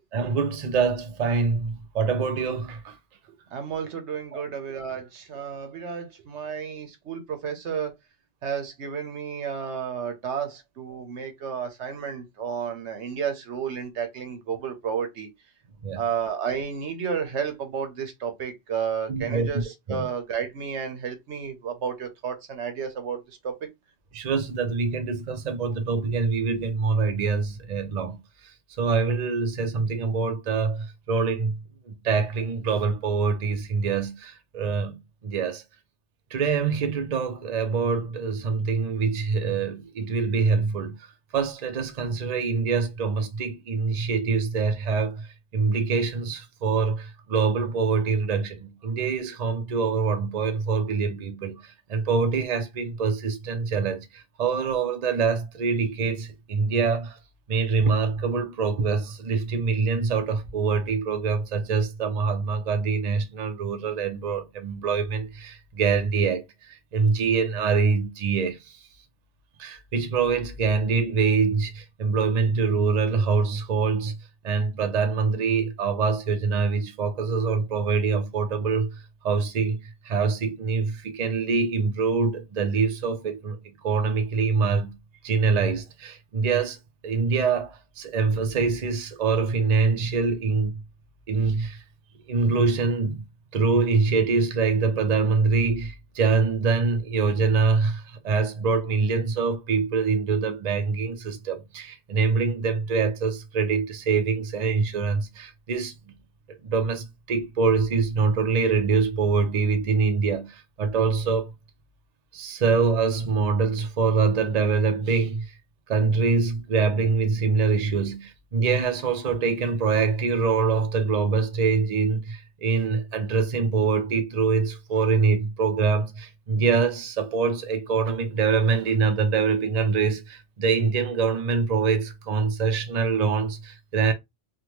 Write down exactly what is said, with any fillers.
I'm good, Siddharth. Fine. What about you? I'm also doing good, Abhiraj. Uh, Abhiraj, my school professor has given me a task to make an assignment on India's role in tackling global poverty. Yeah. Uh, I need your help about this topic. Uh, can you just uh, guide me and help me about your thoughts and ideas about this topic? Sure, so that we can discuss about the topic and we will get more ideas uh, along. So I will say something about the role in tackling global poverty is India's. Uh, yes. Today I'm here to talk about uh, something which uh, it will be helpful. First, let us consider India's domestic initiatives that have implications for global poverty reduction. India is home to over one point four billion people, and poverty has been persistent challenge. However, over the last three decades, India made remarkable progress, lifting millions out of poverty. Programs such as the Mahatma Gandhi National Rural Emplo- Employment Guarantee Act (M G N R E G A), which provides guaranteed wage employment to rural households, and Pradhan Mantri Awas Yojana, which focuses on providing affordable housing, have significantly improved the lives of econ- economically marginalized. India's India's emphasizes on financial in, in inclusion through initiatives like the Pradhan Mantri Jan Dhan Yojana has brought millions of people into the banking system, enabling them to access credit, savings, and insurance. These domestic policies not only reduce poverty within India but also serve as models for other developing countries grappling with similar issues. India has also taken proactive role of the global stage in in addressing poverty through its foreign aid programs. India supports economic development in other developing countries. The Indian government provides concessional loans, grants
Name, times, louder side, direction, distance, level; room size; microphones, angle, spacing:
voice 1, 0.1-2.9 4.3-4.4 15.8-16.0 19.1-19.6 19.9-20.1 24.1-28.2 28.8-31.5 31.9-35.6 36.3-40.9 41.3-45.2 45.5-51.6 51.9-57.2 57.5-66.4 66.9-68.6 69.6-74.1 74.4-78.9 79.2-79.8 80.1-83.6 83.8-85.0 85.2-86.8 87.0-87.7 88.0-90.8 91.3-91.8 92.3-93.2 93.5-105.9 106.6-111.5 112.3-115.4 115.9-134.1, right 4 dB, 45° right, 0.6 m, -24 dB
voice 2, 3.5-7.9 8.4-15.3 16.0-23.2 23.4-23.6, right 7 dB, 75° right, 1.1 m, -31 dB
3.5 x 2.2 x 3.0 m
omnidirectional pair, 1.2 m